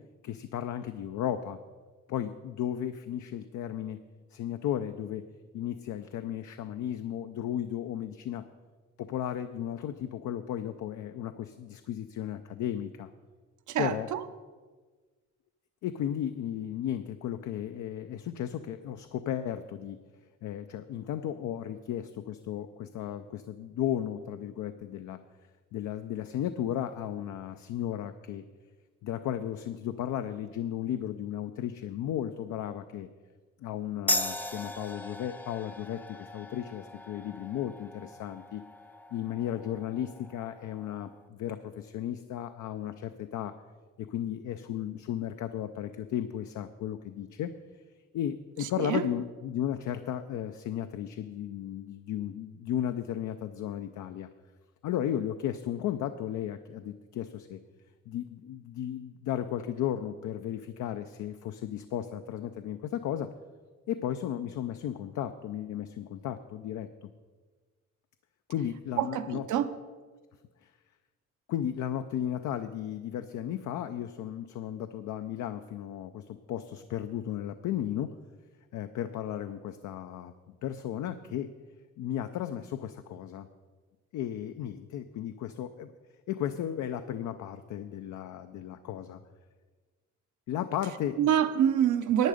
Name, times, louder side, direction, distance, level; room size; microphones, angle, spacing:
voice 1, 0.2-1.6 2.1-4.0 4.3-5.2 5.5-8.4 9.0-13.1 13.8-14.1 15.8-20.0 20.4-25.2 25.7-28.4 29.0-33.1 33.6-38.6 39.1-43.5 44.1-47.5 48.1-54.3 54.8-57.6 58.1-63.3 63.9-66.9 68.5-69.4 71.5-78.1 78.7-80.3 80.6-81.5 82.0-83.5 84.1-85.9 86.3-89.2 90.5-91.3, left 10 dB, 75° left, 0.6 m, -34 dB
voice 2, 13.7-14.2 48.8-49.0 69.0-69.7 91.2-92.3, right 9 dB, 75° right, 0.8 m, -26 dB
sound 1, 34.1-41.2, left 1 dB, 5° left, 0.4 m, -38 dB
10.5 x 9.2 x 5.0 m
cardioid pair, 90°, 30 cm